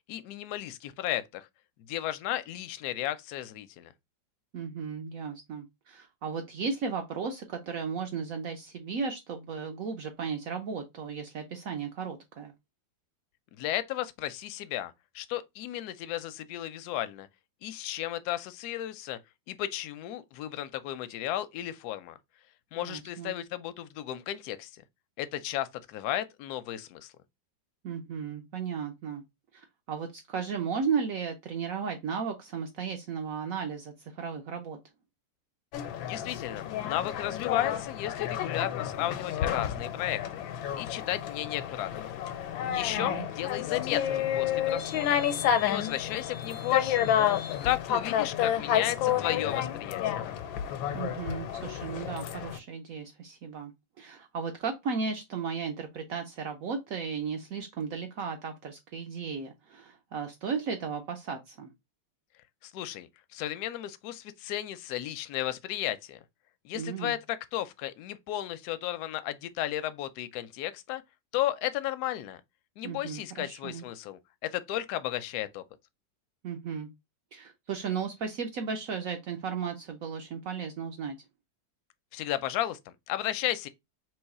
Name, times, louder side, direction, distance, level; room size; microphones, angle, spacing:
voice 1, 0.1-1.5 1.9-3.9 13.5-17.3 17.6-19.2 19.5-22.1 22.7-24.8 25.2-27.1 36.0-40.4 40.7-42.1 42.7-45.3 45.6-47.1 47.6-50.2 62.6-66.2 66.6-71.0 71.3-72.4 72.8-75.6 82.1-83.7, left 13 dB, 75° left, 0.9 m, -34 dB
voice 2, 4.5-12.5 22.8-23.3 27.8-29.2 29.5-34.8 42.6-43.3 50.9-53.7 54.0-61.7 66.7-67.1 72.8-73.8 76.4-76.9 77.3-81.2, right 6 dB, 70° right, 0.8 m, -35 dB
sound 1, 35.7-52.6, left 10 dB, 90° left, 1.4 m, -30 dB
3.1 x 3.0 x 4.7 m
omnidirectional pair, 2.0 m